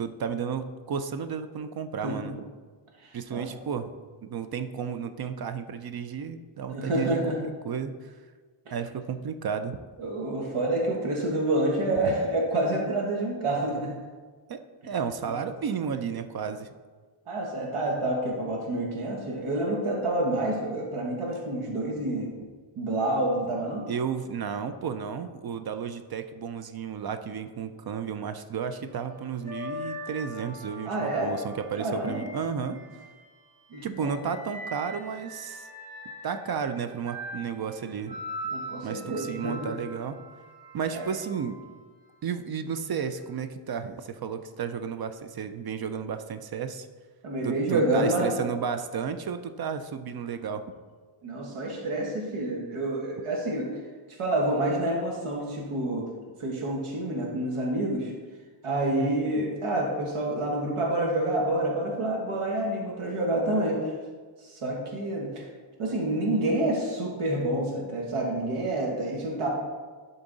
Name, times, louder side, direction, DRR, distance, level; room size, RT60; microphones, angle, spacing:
voice 1, 0.0-2.4 3.1-3.9 4.2-7.2 7.6-8.2 8.7-9.8 12.0-12.1 14.5-14.6 14.9-16.7 23.9-32.8 33.8-35.7 36.2-38.2 38.8-40.2 40.7-41.6 42.2-46.9 47.4-50.6 59.0-59.4, right 7 dB, 50° right, 9 dB, 0.5 m, -33 dB
voice 2, 3.0-3.4 6.7-7.4 8.7-8.8 10.0-13.9 17.3-22.3 22.8-23.8 30.8-31.3 31.8-32.2 33.7-34.1 38.5-39.7 40.9-41.0 47.2-48.4 51.2-53.7 54.2-56.1 56.4-58.1 58.6-63.8 64.4-65.4 65.8-69.5, right 1 dB, 85° right, -2 dB, 1.5 m, -28 dB
sound 1, 28.9-33.2 33.7-41.8 42.9-43.1, equal, 15° right, 1.4 m, -42 dB
11.0 x 4.0 x 3.9 m, 1.5 s
wide cardioid pair, 150°, 50 cm